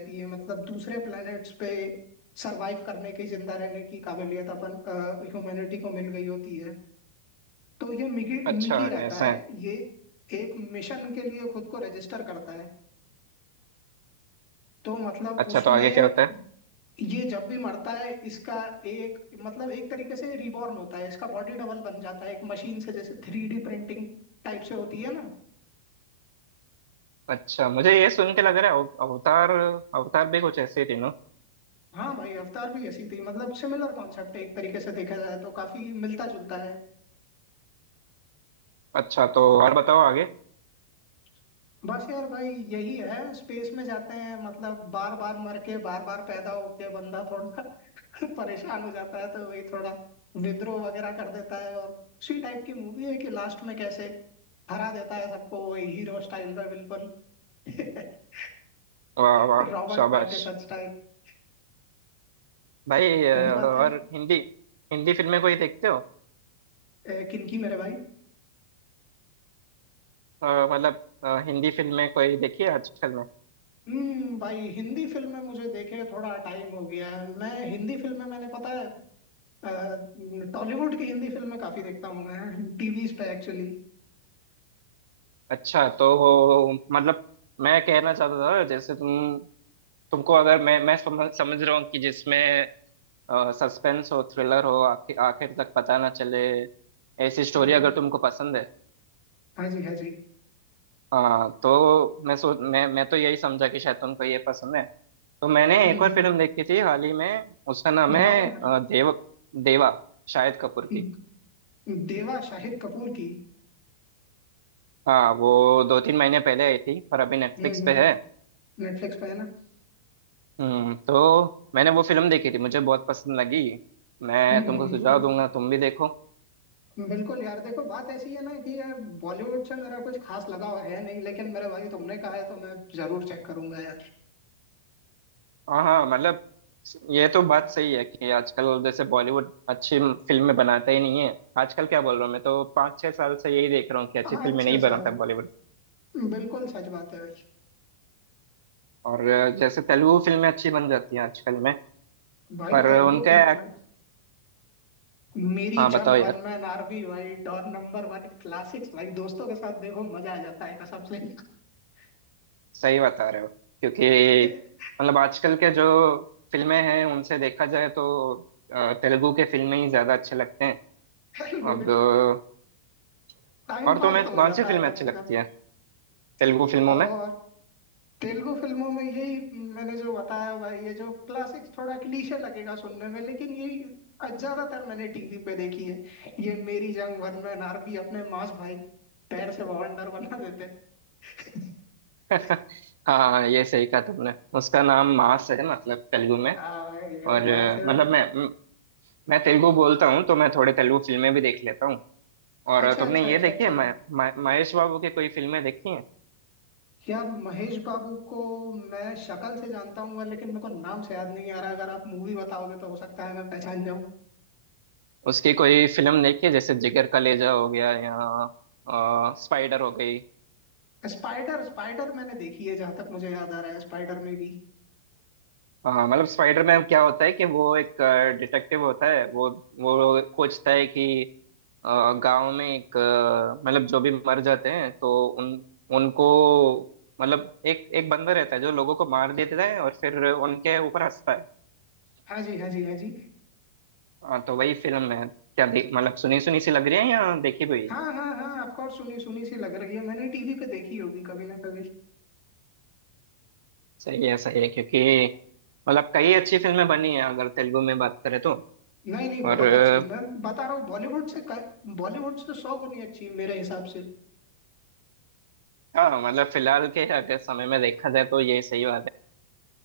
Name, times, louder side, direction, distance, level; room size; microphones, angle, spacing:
voice 1, 0.0-1.9 2.4-6.7 7.8-9.8 10.3-12.7 14.8-16.1 17.0-24.1 24.4-25.3 31.9-36.8 41.8-47.6 48.1-49.9 50.3-51.9 52.2-54.1 54.7-57.1 57.7-58.0 58.3-58.5 59.4-60.9 61.3-61.4 63.3-63.9 67.0-68.0 73.9-78.9 79.6-83.7 97.5-97.8 99.6-100.1 105.8-106.2 108.1-108.6 110.9-111.1 111.9-113.3 117.6-118.0 118.8-119.5 124.5-125.2 127.0-134.1 144.2-145.1 146.1-147.3 152.5-153.7 155.3-161.3 162.0-162.1 164.4-164.5 164.8-164.9 171.3-171.9 173.7-175.3 176.9-177.3 178.2-183.9 184.2-188.8 189.3-190.7 191.2-191.7 196.5-198.0 202.8-203.8 207.0-214.0 221.0-224.5 242.3-243.1 247.9-251.9 259.0-264.1, left 4 dB, 45° left, 3.8 m, -33 dB
voice 2, 8.5-9.4 15.5-16.3 27.3-31.1 38.9-40.3 59.2-59.7 60.0-60.5 62.9-64.5 64.9-66.0 70.4-73.3 85.5-87.2 87.6-89.5 90.1-92.7 93.3-96.7 97.2-98.7 101.1-104.9 105.4-109.2 109.5-110.0 110.3-110.9 115.1-118.2 120.6-123.8 124.2-126.1 135.7-136.4 136.9-145.5 149.0-151.8 152.7-153.6 155.8-156.3 162.7-163.5 163.8-164.5 165.0-166.2 166.5-168.4 168.7-170.8 171.6-172.4 173.9-175.5 176.4-177.1 192.3-192.8 193.1-196.6 197.3-198.5 199.3-202.0 202.7-206.0 215.3-218.5 218.9-220.2 225.8-231.3 231.8-235.6 235.9-236.9 237.2-241.4 244.2-245.3 245.6-247.9 254.1-255.3 255.9-258.6 259.4-260.1 265.9-269.1, right 12 dB, 80° right, 0.5 m, -22 dB
26.0 x 10.5 x 3.0 m
supercardioid pair, 145°, 0 cm